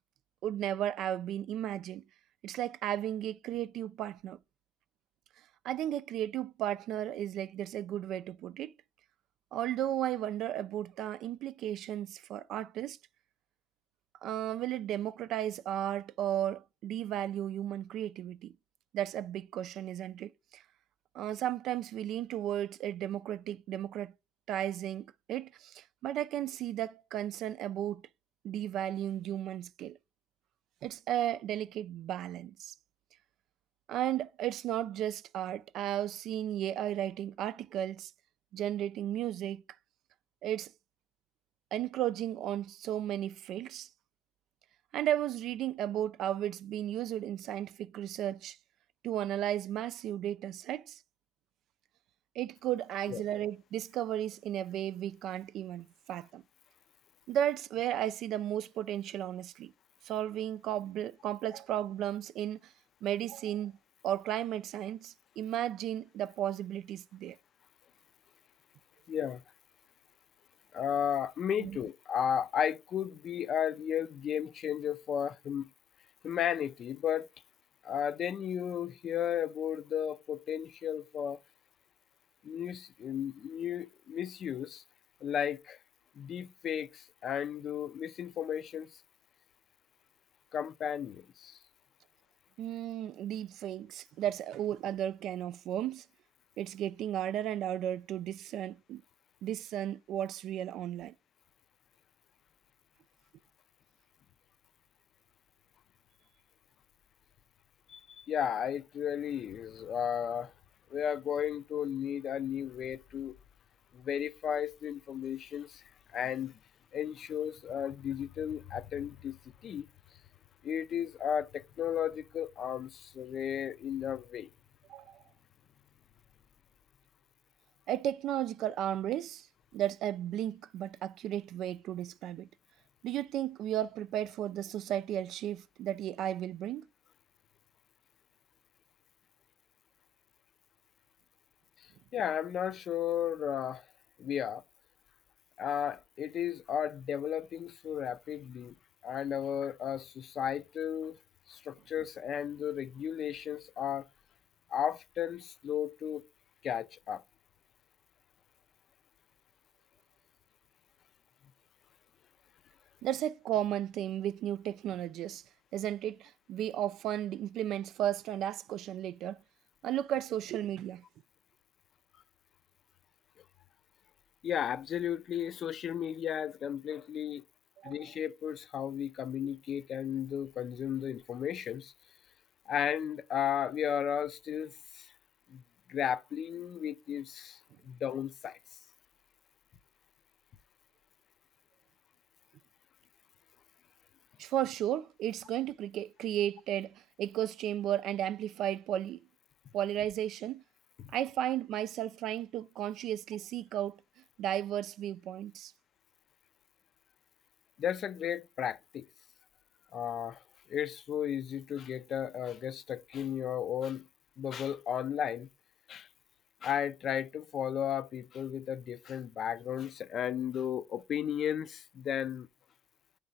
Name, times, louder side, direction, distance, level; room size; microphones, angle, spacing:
voice 1, 0.4-2.0 2.4-4.4 5.6-8.7 9.5-13.0 14.2-18.5 18.9-20.6 21.1-24.1 24.5-28.0 28.4-30.0 30.8-32.7 33.9-38.1 38.5-39.6 40.4-40.7 41.7-43.9 44.9-48.6 49.0-51.0 52.4-56.4 57.3-59.7 60.0-62.7 63.0-63.8 64.0-67.4 71.6-71.8 92.6-96.0 96.6-99.0 99.4-101.1 124.9-125.2 127.9-129.5 129.7-132.5 133.0-136.8 163.0-165.4 165.7-169.4 169.8-171.0 177.8-178.1 194.4-199.2 199.7-200.6 201.1-204.0 204.4-205.7, right 11 dB, 70° right, 0.3 m, -34 dB
voice 2, 69.1-69.4 70.7-75.6 76.2-77.3 77.8-81.4 82.4-84.8 85.2-85.8 86.2-88.9 90.5-91.6 107.9-110.5 110.9-113.4 113.9-115.8 116.1-116.5 116.9-119.4 119.6-119.9 120.6-124.5 142.1-143.8 144.2-144.6 145.6-148.7 149.0-151.2 151.5-154.1 154.7-156.2 156.6-157.2 174.4-177.4 177.8-181.9 182.7-185.1 185.5-185.6 185.9-188.6 201.0-201.1 207.8-209.1 209.9-210.4 210.7-214.0 214.4-215.5 215.9-216.1 216.6-222.5, left 9 dB, 55° left, 0.4 m, -34 dB
9.5 x 3.2 x 3.9 m
cardioid pair, 90°, 0 cm